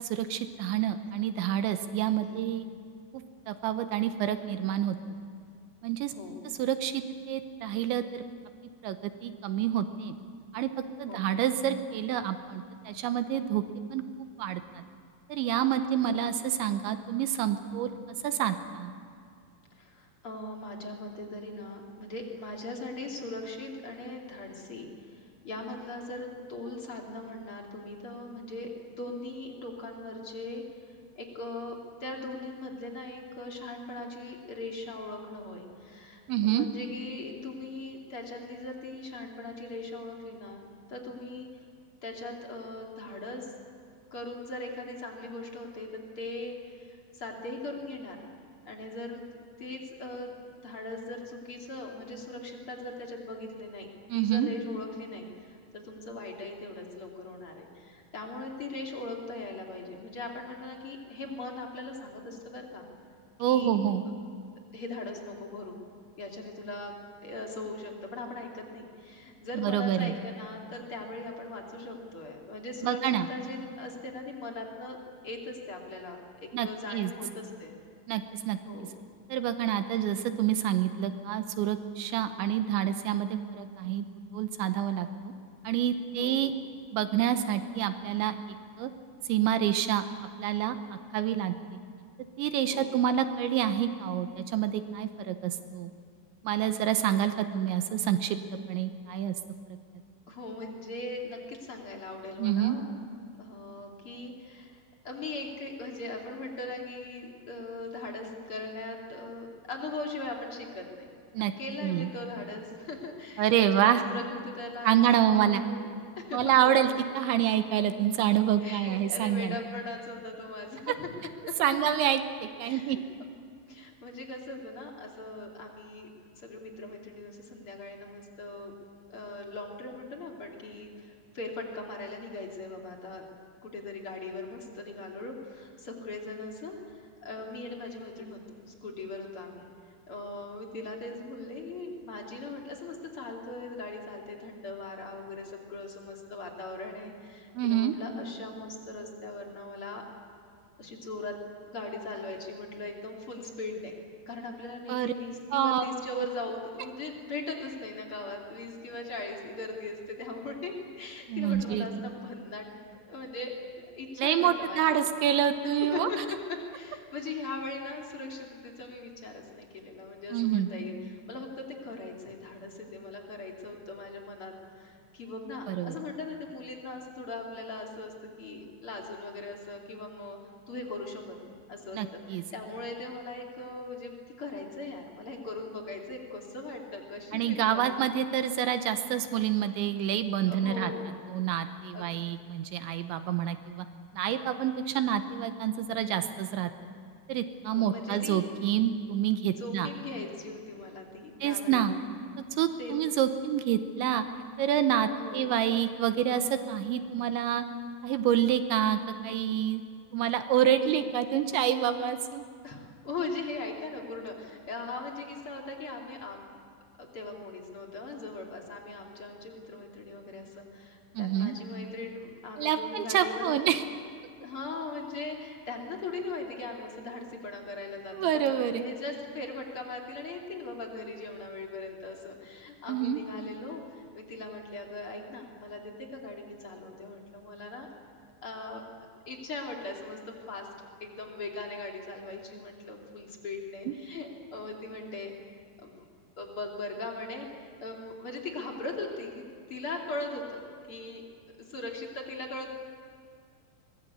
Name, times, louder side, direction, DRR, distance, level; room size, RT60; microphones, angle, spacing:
voice 1, 0.0-2.7 3.1-5.0 5.8-6.1 6.6-8.2 8.8-10.1 10.5-10.7 11.0-13.6 13.9-14.0 14.4-14.8 15.3-17.9 18.2-18.9 36.3-36.7 54.1-54.5 63.4-64.0 69.5-70.1 72.8-73.3 76.5-77.1 78.1-78.6 79.3-84.1 84.3-85.3 85.6-86.5 86.9-88.3 88.8-88.9 89.3-90.0 90.4-91.5 92.4-95.9 96.4-98.4 98.7-99.3 99.7-99.8 102.4-102.8 111.3-111.5 111.8-112.1 113.4-114.0 114.8-115.6 116.3-119.6 120.9-121.0 121.6-123.0 147.6-147.9 154.9-155.1 155.5-155.9 156.2-156.3 161.3-161.9 164.2-166.1 170.3-170.7 175.7-176.0 181.9-182.4 187.3-190.9 191.3-193.9 194.1-196.7 197.3-199.9 201.4-201.9 202.4-204.2 204.6-207.6 208.0-209.8 210.1-212.4 221.1-221.6 222.6-223.8 228.1-228.9 232.9-233.2 243.9-244.0, right 10 dB, 80° right, 9 dB, 3.0 m, -28 dB
voice 2, 19.7-41.5 42.0-43.5 44.1-45.9 46.2-48.2 48.6-49.2 49.6-53.9 54.1-62.9 63.5-63.8 64.7-65.8 66.2-66.9 67.2-75.0 75.2-77.8 78.6-78.9 86.1-86.4 92.6-92.9 100.3-102.9 103.4-111.1 111.6-113.8 114.1-115.9 116.2-117.0 118.6-121.1 122.6-122.9 123.7-126.1 126.4-128.7 129.1-133.3 133.6-139.6 140.1-150.0 150.8-151.4 151.7-154.0 154.3-162.7 163.1-165.0 165.9-166.2 166.7-178.1 178.4-180.4 180.7-188.1 190.4-191.0 191.9-192.2 197.7-198.4 199.5-201.9 202.8-202.9 205.1-205.5 210.8-210.9 212.6-216.5 217.0-223.5 224.4-237.9 238.4-238.8 239.3-240.7 241.0-245.3 245.8-246.1 246.4-251.2 251.7-252.7, left 2 dB, 35° left, 1 dB, 2.5 m, -40 dB
24.0 x 21.5 x 8.3 m, 2.3 s
omnidirectional pair, 5.6 m